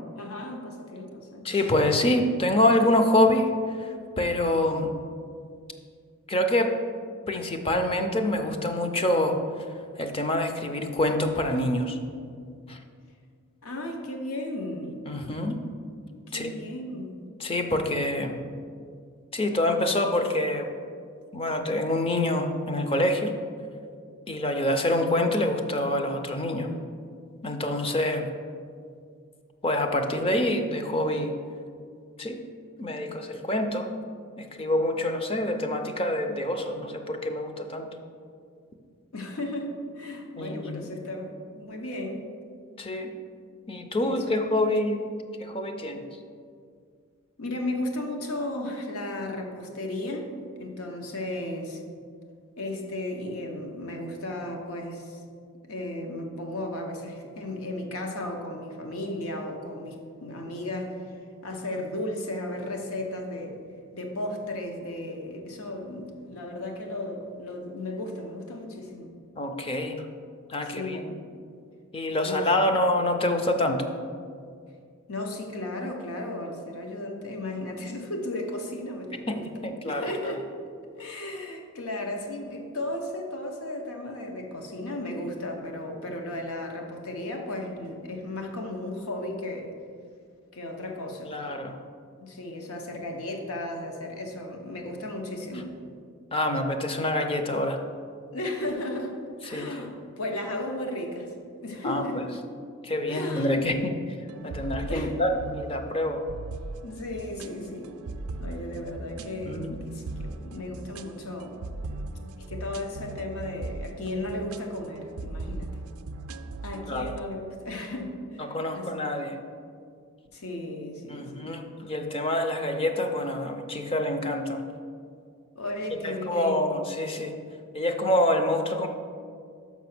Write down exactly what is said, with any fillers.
Ajá, pasatiempos. Sí, pues sí, tengo algunos hobbies, pero creo que principalmente me gusta mucho el tema de escribir cuentos para niños. Ay, qué bien, Ujú. qué Sí, bien. sí, porque sí, todo empezó porque, bueno, tengo un niño en el colegio y lo ayudé a hacer un cuento y le gustó a los otros niños. Entonces, pues a partir de ahí, de hobby, sí, me dedico a hacer cuentos, escribo mucho, no sé, de temática de, de osos, no sé por qué me gusta tanto. Y, Bueno, pero eso y- está muy bien. sí. ¿Y tú qué Eso. hobby, qué hobby tienes? Mira, me gusta mucho la repostería, entonces, este, y, eh, me gusta, pues, eh, me pongo a veces en, en mi casa o con mi familia o con mis amigas a hacer dulces, a ver recetas de, de postres, de eso, la verdad que lo, lo- me gusta, me gusta muchísimo. Ok, ah, qué bien. Sí, ¿Y lo salado sí. no, no te gusta tanto? No, sí, claro, claro, al ser ayudante, imagínate tú de cocina, me tiene que gustar. Claro, claro. Claro, sí, eh, todo ese, todo ese tema de, de cocina me gusta, pero, pero lo de la repostería, pues l- es más como un hobby que, que otra cosa. Claro. Sí, eso de hacer galletas, de hacer eso, me gusta muchísimo. Ah, me apetece una galleta ahora. Sí, sí. Pues las hago muy ricas. Ah, pues, qué bien, tendré que, me tendrás que invitar y la pruebo. Sí, sí, sí. Oye, de verdad que, Mm. que sí, que me gusta mucho. Es que todo ese tema de a quién no le gusta comer, imagínate. ¿A quién Claro, no le gusta? no conozco a Así. nadie. Sí, sí, sí. Ujú. Y el tema de las galletas, bueno, a mi chica le encantan. Oye, Ella qué es bien. como, sí, sí, ella es como el monstruo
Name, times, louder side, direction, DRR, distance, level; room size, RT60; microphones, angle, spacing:
voice 1, 0.2-1.5 13.6-15.0 16.3-17.2 39.1-42.2 44.0-44.4 47.4-51.8 52.6-55.2 55.7-61.2 61.4-63.6 63.9-69.1 70.6-71.2 72.2-72.5 75.1-79.5 79.8-80.5 81.0-89.7 90.5-91.4 92.2-95.7 98.3-101.3 101.6-102.4 103.1-103.6 104.9-105.2 106.8-107.9 108.4-111.5 112.4-115.8 116.6-118.9 120.3-121.5 125.5-126.7, left 1 dB, 70° left, 3 dB, 0.9 m, -35 dB
voice 2, 1.4-4.9 6.3-6.8 7.3-9.4 10.0-12.0 12.7-12.8 15.1-15.6 16.3-16.5 17.4-18.4 19.3-20.7 21.3-23.3 24.3-26.7 27.4-28.3 29.6-31.3 32.2-32.4 32.8-33.9 34.4-37.9 40.4-40.9 42.8-43.1 43.7-45.1 45.4-46.0 69.4-70.0 70.5-71.0 71.9-73.9 79.3-80.3 91.2-91.8 96.3-97.8 99.5-99.9 101.8-102.2 102.8-103.9 104.4-106.2 109.5-109.8 116.9-117.1 118.4-119.4 121.1-124.7 126.0-127.4 127.7-128.9, left 1 dB, 25° left, 5 dB, 0.5 m, -26 dB
sound 1, 104.3-117.2, right 2 dB, 70° right, 0.4 m, -39 dB
5.9 x 5.6 x 6.0 m, 2.2 s
head